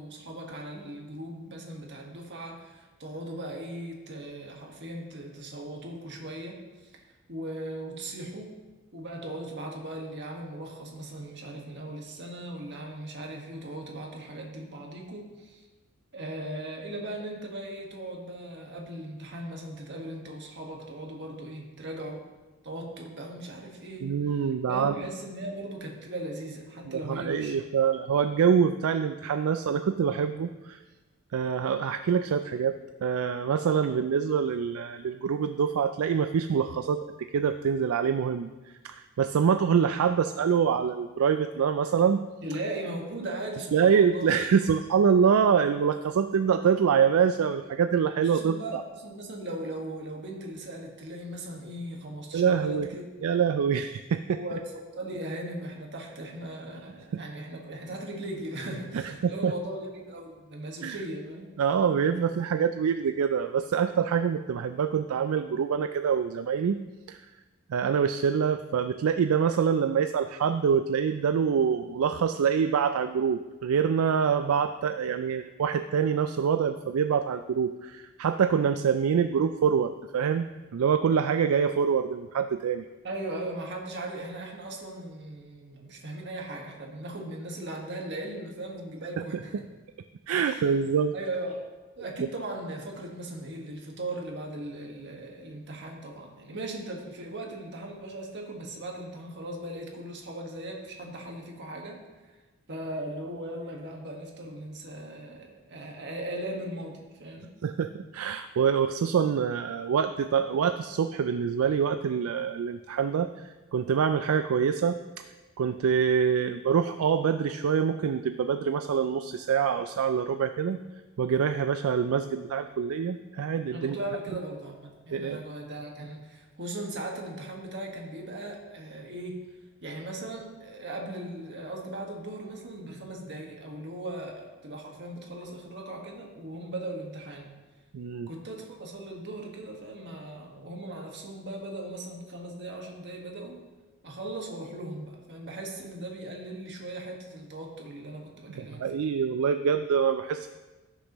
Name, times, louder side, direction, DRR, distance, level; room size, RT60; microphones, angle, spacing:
voice 1, 0.0-6.9 7.3-8.5 8.9-15.6 16.1-22.2 22.6-24.1 24.7-27.6 42.4-44.3 48.2-53.0 54.3-61.5 83.0-89.6 90.4-90.8 91.1-91.6 92.0-102.0 102.3-102.4 102.7-107.5 123.7-129.4 129.8-137.5 138.3-143.6 144.0-148.9, right 1 dB, 55° right, 1 dB, 1.7 m, -38 dB
voice 2, 24.0-24.9 26.9-30.8 31.3-32.8 33.0-38.5 38.8-42.2 43.7-48.6 52.3-52.9 53.2-54.4 57.1-57.2 59.2-59.5 60.8-61.0 61.6-66.8 67.1-67.2 67.7-82.9 90.3-91.1 107.6-115.0 115.6-120.8 121.2-124.0 125.1-125.4 137.9-138.3 148.6-150.5, right 7 dB, 75° right, 10 dB, 0.4 m, -25 dB
17.0 x 6.8 x 3.0 m, 1.2 s
head